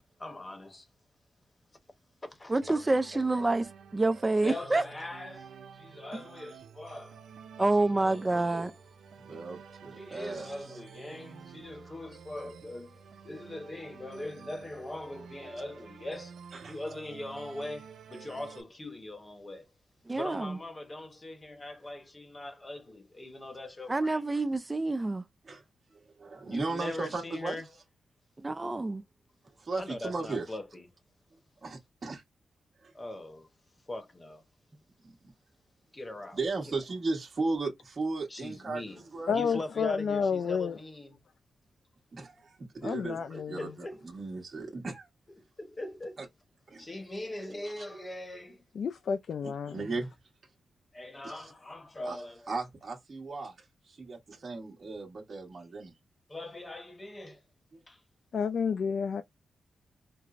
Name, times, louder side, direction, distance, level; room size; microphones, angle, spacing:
voice 1, 0.2-0.9 2.2-2.8 3.1-3.2 4.4-7.2 7.6-8.8 9.9-16.4 16.7-19.7 20.1-24.2 26.5-27.7 29.8-30.9 32.9-33.5 33.9-34.4 35.9-36.4 36.7-36.8 38.3-39.0 39.3-41.2 42.9-44.1 45.4-46.2 46.8-48.6 50.9-52.5 56.3-57.4 57.9-58.0, left 1 dB, 25° left, 0.9 m, -41 dB
voice 2, 2.5-4.8 7.6-8.7 20.1-20.6 23.9-25.2 28.4-29.0, right 2 dB, 20° right, 0.3 m, -27 dB
sound 1, 2.6-18.6, right 7 dB, 90° right, 0.4 m, -50 dB
voice 3, 9.2-10.5 16.5-16.7 25.4-25.6 26.2-27.5 29.6-30.4 31.6-32.2 32.8-32.9 36.3-38.8 39.1-39.3 42.1-43.7 44.1-45.1 46.7-46.9 47.8-47.9 49.4-50.1 51.2-51.5 52.0-52.2 52.5-53.5 53.9-55.9, right 3 dB, 45° right, 1.1 m, -36 dB
voice 4, 39.3-40.8 42.8-43.7 48.8-49.9 58.3-59.2, left 6 dB, 70° left, 0.3 m, -30 dB
4.5 x 2.0 x 2.4 m
wide cardioid pair, 115°, 0 cm